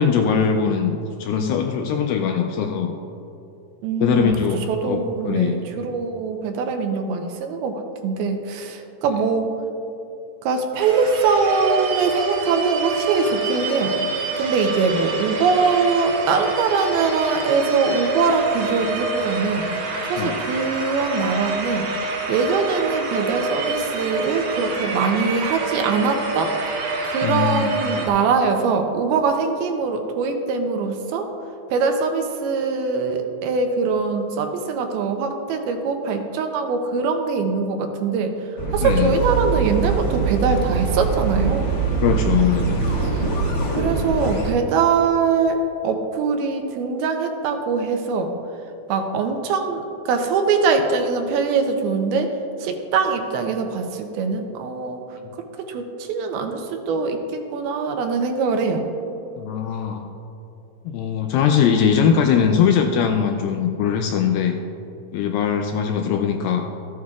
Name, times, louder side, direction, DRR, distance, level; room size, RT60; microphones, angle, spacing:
voice 1, 0.0-2.9 4.0-5.9 20.2-20.4 27.2-27.7 38.8-39.2 42.0-42.9 55.2-55.4 59.4-60.1 60.9-64.6 65.1-66.7, left 7 dB, 80° left, 4 dB, 2.1 m, -21 dB
voice 2, 3.8-4.3 4.7-9.6 10.4-14.0 14.4-21.9 22.3-26.5 27.0-31.3 31.7-38.3 38.7-41.7 43.0-43.3 43.7-48.3 48.9-52.3 52.6-55.0 55.6-58.9, right 5 dB, 80° right, 5 dB, 2.6 m, -22 dB
sound 1, 10.8-28.1, right 3 dB, 65° right, 2.4 m, -27 dB
sound 2, 38.6-44.5, right 5 dB, 50° left, 1.6 m, -23 dB
14.0 x 9.4 x 2.4 m, 2.8 s
omnidirectional pair, 4.5 m